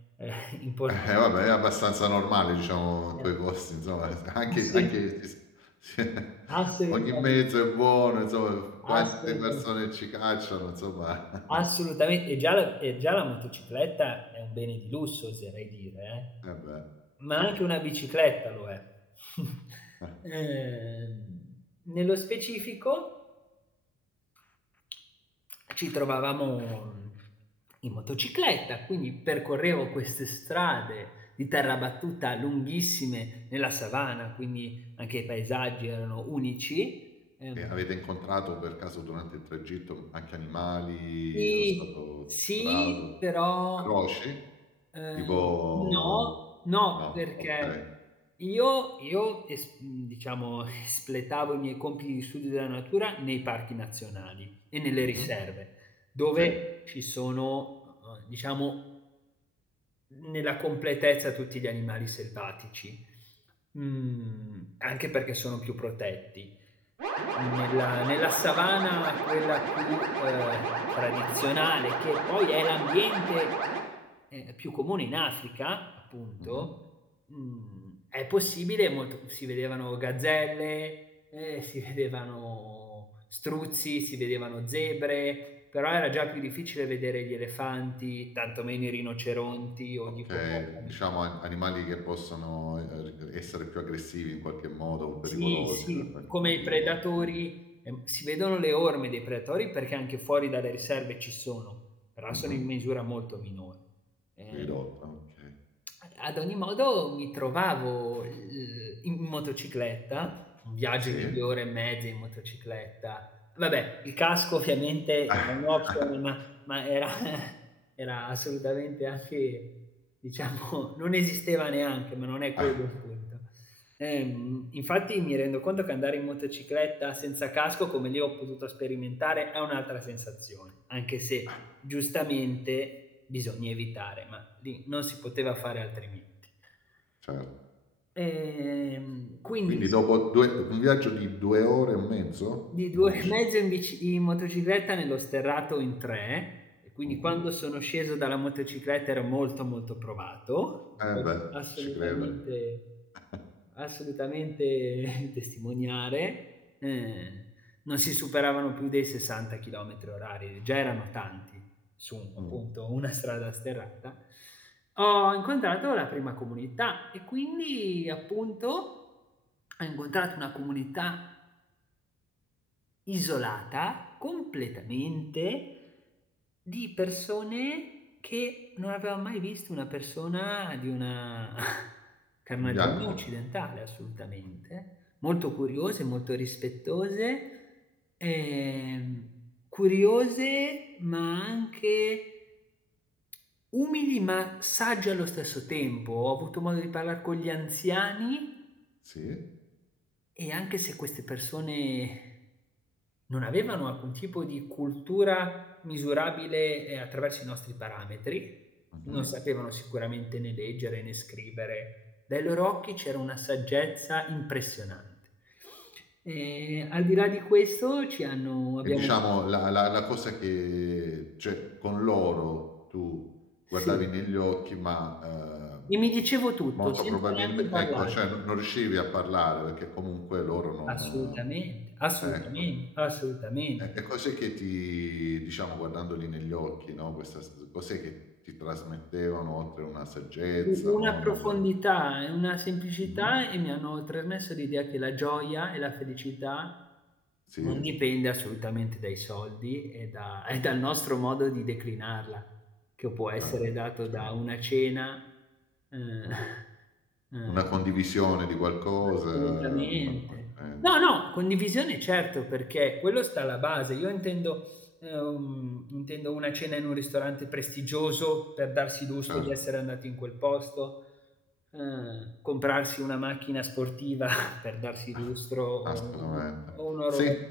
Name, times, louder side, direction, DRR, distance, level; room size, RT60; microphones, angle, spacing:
voice 1, 0.2-1.2 3.2-3.3 4.0-4.2 4.5-4.9 6.5-7.4 8.8-9.7 11.5-16.3 17.2-18.8 19.2-19.9 20.2-21.5 21.9-23.1 25.7-27.2 27.8-31.1 31.4-34.7 35.0-36.9 37.4-37.8 41.3-41.8 42.3-43.9 44.9-45.5 45.7-46.3 46.6-47.7 48.4-55.7 56.1-56.6 56.9-57.7 58.0-58.8 60.1-63.0 63.7-66.5 67.4-73.5 74.3-76.7 77.3-81.0 81.3-83.1 83.3-85.4 85.7-90.9 95.2-97.6 97.9-101.8 102.2-103.7 104.4-104.8 106.0-110.4 110.6-113.3 113.6-116.4 116.7-117.5 118.0-119.6 120.2-123.4 124.0-131.5 131.8-132.9 133.3-136.2 138.2-139.9 142.7-146.5 147.0-150.8 151.1-151.3 151.5-152.8 153.8-156.3 156.8-157.5 157.9-161.6 162.0-164.7 165.0-168.9 169.8-171.2 173.1-175.6 176.7-177.9 178.2-181.9 182.5-184.9 185.2-187.4 188.2-189.3 189.7-192.2 193.7-198.5 200.4-202.3 203.3-205.6 205.8-208.5 209.1-211.9 212.3-215.0 215.6-219.1 223.7-224.0 225.9-228.2 230.9-233.9 240.6-246.7 247.6-252.4 253.0-255.2 255.9-256.6 257.3-257.6 259.3-260.5 260.8-270.9 271.7-276.4 276.7-277.3, left 1 dB, 5° left, 7 dB, 0.5 m, -31 dB
voice 2, 0.9-5.1 5.8-11.4 16.4-16.8 17.4-17.5 20.0-20.1 37.6-39.2 39.5-42.3 42.6-43.1 43.8-44.4 45.2-46.3 46.9-47.1 47.6-47.8 55.0-55.3 76.4-76.7 90.3-96.0 96.4-96.8 102.3-102.6 104.5-105.5 111.1-111.3 115.3-115.6 115.9-116.0 122.6-122.8 131.5-131.6 137.3-137.4 139.7-142.6 142.9-143.3 147.0-147.4 151.0-151.5 151.8-152.3 162.4-162.6 182.6-183.1 199.1-199.4 208.9-209.2 218.8-222.6 222.9-223.2 223.7-225.9 226.8-231.4 232.2-232.4 233.8-238.1 238.6-241.5 243.0-243.3 247.5-247.8 253.4-253.5 254.2-254.3 257.5-260.1 260.6-260.8 269.3-269.5 275.1-275.3 275.8-276.5 277.1-277.3, left 5 dB, 45° left, 6 dB, 0.8 m, -30 dB
sound 1, 67.0-73.8, right 4 dB, 90° right, 1.2 m, -31 dB
9.1 x 3.9 x 3.9 m, 1.1 s
cardioid pair, 90°, 30 cm